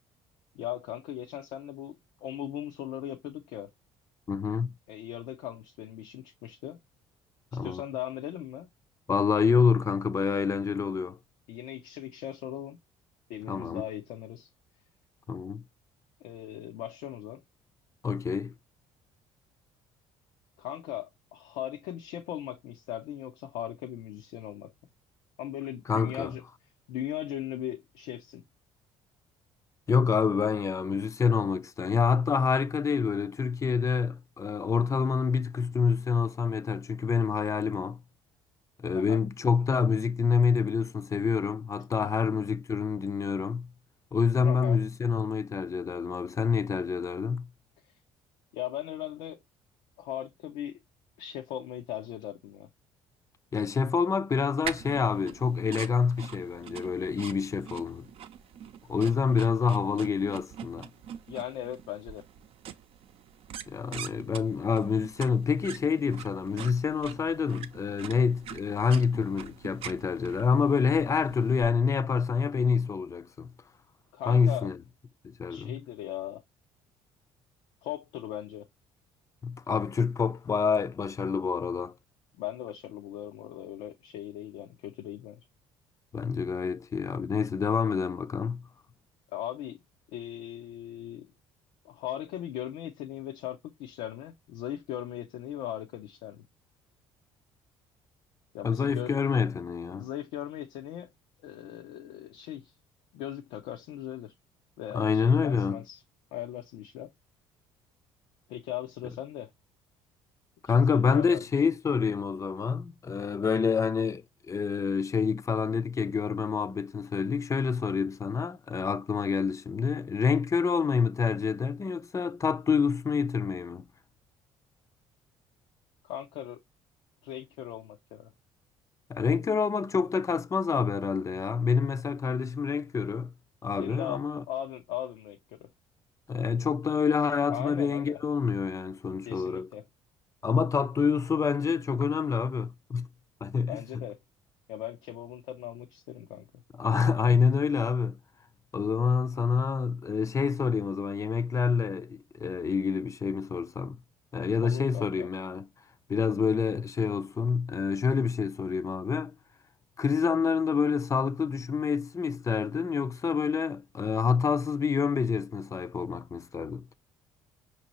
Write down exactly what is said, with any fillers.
Ya kanka geçen seninle bu o mu bu mu soruları yapıyorduk ya. Hı hı. E, yarıda kalmıştı, benim bir işim çıkmıştı. Tamam. İstiyorsan devam edelim mi? Vallahi iyi olur kanka. Bayağı eğlenceli oluyor. E, yine ikişer ikişer soralım. Birbirimizi Tamam. daha iyi tanırız. Tamam. E, başlıyorum o zaman. Okey. Kanka, harika bir şef olmak mı isterdin yoksa harika bir müzisyen olmak mı? Ama böyle Kanka. dünyaca dünyaca ünlü bir şefsin. Yok abi ben ya müzisyen olmak isterim. Ya hatta harika değil böyle. Türkiye'de e, ortalamanın bir tık üstü müzisyen olsam yeter. Çünkü benim hayalim o. E, Aha. benim çok da müzik dinlemeyi de biliyorsun seviyorum. Hatta her müzik türünü dinliyorum. O yüzden ben Aha. müzisyen olmayı tercih ederdim abi. Sen neyi tercih ederdin? Ya ben herhalde harika bir şef olmayı tercih ederdim ya. Ya şef olmak biraz daha şey abi. Çok elegant bir şey bence. Böyle iyi bir şef olmak. O yüzden biraz daha havalı geliyor aslında. Yani evet, bence de. Yani ben abi müzisyenim. Peki şey diyeyim sana. Müzisyen olsaydın e, ne e, hangi tür müzik yapmayı tercih eder? Ama böyle he- her türlü yani ne yaparsan yap en iyisi olacaksın. Hangisini Kanka, seçerdin? şeydir ya. Pop'tur bence. Abi Türk pop bayağı başarılı bu arada. Ben de başarılı buluyorum orada. Öyle şey değil yani. Kötü değil bence. Bence gayet iyi abi. Neyse devam edelim bakalım. Ya abi, eee, harika bir görme yeteneği ve çarpık dişler mi? Zayıf görme yeteneği ve harika dişler mi? Ya Abi mesela zayıf gö- görme yeteneği ya. zayıf görme yeteneği, eee, şey, gözlük takarsın düzelir. Veya Aynen şey öyle. lens mens ayarlarsın işler. Peki abi, sıra sende. İkimiz de Kanka ben de birer. şeyi sorayım o zaman. Ee, böyle hani e, şeylik falan dedik ya görme muhabbetini söyledik. Şöyle sorayım sana. e, aklıma geldi şimdi. Renk körü olmayı mı tercih ederdin yoksa tat duygusunu yitirmeyi mi? Kanka, r- renk körü olmak ya. Ya, renk körü olmak çok da kasmaz abi herhalde ya. Benim mesela kardeşim renk körü abi Benim de a- ama abim, abim renk körü. e, çok da öyle hayatına bir Aynen, engel aynen. olmuyor yani sonuç olarak. Kesinlikle. Ama tat duygusu bence çok önemli abi. Hani Bence de. Ya ben kebabın tadını almak isterim kanka. aynen öyle abi. O zaman sana e, şey sorayım o zaman yemeklerle e, ilgili bir şey mi sorsam? E, ya da Olur şey kanka. sorayım yani biraz böyle şey olsun. E, şöyle bir şey sorayım abi. Kriz anlarında böyle sağlıklı düşünme yetisi mi isterdin yoksa böyle e, hatasız bir yön becerisine sahip olmak mı isterdin?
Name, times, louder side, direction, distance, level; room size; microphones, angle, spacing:
voice 1, 0.5-3.7 4.9-6.8 7.5-8.7 11.5-12.8 13.3-14.5 16.2-17.4 20.6-24.7 25.4-26.4 26.9-28.4 38.9-39.2 42.0-42.3 44.5-44.8 48.5-49.4 50.0-50.8 51.2-52.7 61.3-62.2 74.1-74.7 75.5-76.4 77.8-78.7 82.4-85.4 89.3-89.8 90.1-91.3 91.8-96.4 98.5-99.1 99.9-101.1 101.4-102.7 103.1-104.3 104.8-106.0 106.3-107.1 108.5-109.5 110.7-111.4 126.0-126.6 127.2-128.3 133.7-135.7 137.5-138.2 139.3-139.8 143.7-144.2 144.7-146.5 154.6-155.3, left 12 dB, 85° left, 0.6 m, -38 dB
voice 2, 4.3-4.7 7.5-7.8 9.1-11.2 13.5-13.8 15.3-15.6 18.0-18.5 25.9-26.3 29.9-38.0 38.8-43.7 44.1-47.5 53.5-58.1 58.9-60.9 63.7-73.5 74.3-74.8 75.2-75.8 79.4-81.9 86.1-88.6 98.6-100.1 104.9-105.8 110.7-123.9 129.1-133.3 133.6-134.4 136.3-139.7 140.4-143.1 143.4-143.8 146.8-148.2 148.7-154.0 154.3-155.7 156.1-159.3 160.0-166.9, left 5 dB, 30° left, 0.5 m, -27 dB
sound 1, 54.6-71.6, right 9 dB, 60° right, 0.6 m, -44 dB
5.2 x 2.8 x 2.9 m
supercardioid pair, 85°, 11 cm